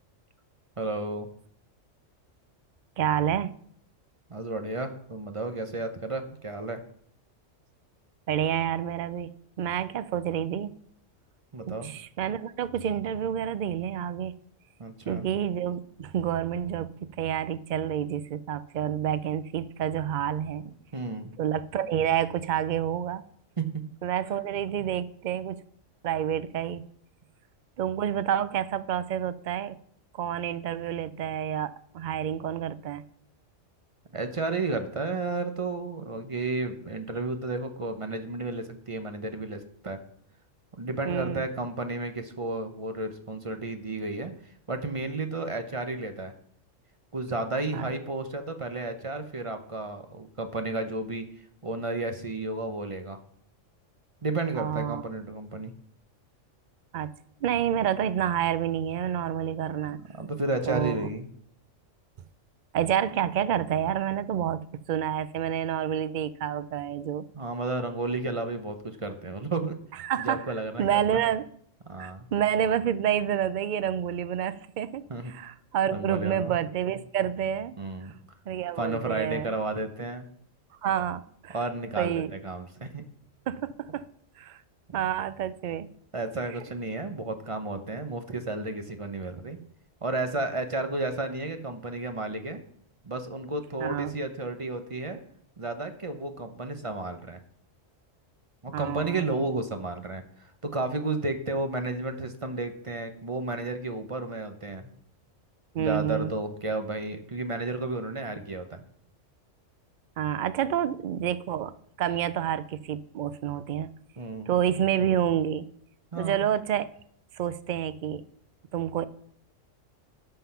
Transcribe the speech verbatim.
Hello. क्या हाल है। बस बढ़िया, तुम बताओ कैसे याद करा, क्या हाल है? बढ़िया यार मेरा भी। मैं क्या सोच रही थी, कुछ बताओ। मैंने सोचा कुछ इंटरव्यू वगैरह दे लें आगे, अच्छा। क्योंकि जो गवर्नमेंट जॉब की तैयारी चल रही जिस हिसाब से और वैकेंसी का जो हाल है, हम्म। तो लग तो नहीं रहा है कुछ आगे होगा। तो मैं सोच रही थी देखते हैं कुछ प्राइवेट का ही। तुम कुछ बताओ कैसा प्रोसेस होता है, कौन इंटरव्यू लेता है या हायरिंग कौन करता है। एच आर ही करता है यार, तो ये इंटरव्यू तो देखो मैनेजमेंट भी ले सकती है, मैनेजर भी ले सकता है। डिपेंड करता है हम्म। कंपनी में किसको वो रिस्पॉन्सिबिलिटी दी गई है। बट मेनली तो एच आर ही लेता है। कुछ ज़्यादा ही हाई अच्छा। पोस्ट है तो पहले एच आर, फिर आपका कंपनी का जो भी ओनर या सी ई ओ होगा वो लेगा। डिपेंड करता है हाँ। Company to company. अच्छा नहीं, मेरा तो इतना हायर भी नहीं है, नॉर्मली करना है। हाँ, तो फिर एच आर ही रहेगी। तो एचआर क्या क्या करता है यार, मैंने तो बहुत कुछ सुना है ऐसे, मैंने नॉर्मली देखा होगा है जो। हाँ मतलब रंगोली के अलावा भी बहुत कुछ करते हैं वो लोग। जब को लग रहा है मैंने करते ना हैं। हाँ। मैंने बस इतना ही सुना था कि ये रंगोली बनाते हैं और ग्रुप रंगोली में वाला। बर्थडे विश करते हैं। और क्या हम्म, फन ऑफ बोलते राइटिंग हैं। करवा देते हैं हाँ। और निकाल देते हैं सही। काम से। हाँ सच में। ऐसा कुछ नहीं है, बहुत काम होते हैं, मुफ्त की सैलरी किसी को नहीं मिल रही। और ऐसा एच आर कुछ ऐसा नहीं है कि कंपनी के मालिक है। बस उनको थोड़ी सी हाँ। अथॉरिटी होती है ज़्यादा, कि वो कंपनी संभाल रहे हैं, वो कंपनी के हाँ। लोगों को संभाल रहे हैं। तो काफ़ी कुछ देखते हैं, वो मैनेजमेंट सिस्टम देखते हैं, वो मैनेजर के ऊपर में होते हैं हम्म ज़्यादातर। हम्म। तो क्या भाई, क्योंकि मैनेजर को भी उन्होंने हायर किया होता है। हाँ अच्छा, तो देखो कमियां तो हर किसी उसमें होती हैं, हम्म। तो इसमें भी होंगी। तो चलो हाँ। अच्छा, सोचते हैं कि तुमको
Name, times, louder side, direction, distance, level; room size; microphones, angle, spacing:
voice 1, 0.8-1.3 4.3-6.8 11.5-11.9 14.8-15.3 20.9-21.3 23.6-23.8 34.1-40.0 40.8-44.3 44.7-46.3 47.1-51.3 51.6-53.2 54.2-55.7 59.8-61.3 67.3-69.8 70.2-71.0 71.9-72.3 75.1-75.3 75.9-76.5 77.8-78.1 78.8-80.3 81.5-83.0 86.1-89.6 90.0-92.6 93.0-95.2 95.6-97.4 98.6-104.9 105.8-108.8 114.2-114.5 116.1-116.4, right 2 dB, 30° right, 0.7 m, -32 dB
voice 2, 3.0-3.5 8.3-9.3 9.6-10.7 11.6-14.3 15.1-16.9 17.2-20.6 21.4-23.2 24.0-25.6 26.0-26.8 27.8-29.8 30.1-33.0 41.0-41.4 47.7-47.9 54.6-55.0 56.9-57.1 57.4-60.0 60.7-61.0 62.7-64.6 64.9-67.2 70.0-71.5 72.0-77.7 78.0-78.1 78.5-79.5 80.8-81.6 82.0-82.3 83.5-84.0 84.4-84.6 84.9-85.9 93.8-94.1 98.7-99.3 105.7-106.3 110.2-111.7 112.0-113.9 114.5-115.6 116.1-116.9 117.3-118.2 118.7-119.1, right 10 dB, 70° right, 0.4 m, -28 dB
10.0 x 5.7 x 5.7 m
omnidirectional pair, 1.3 m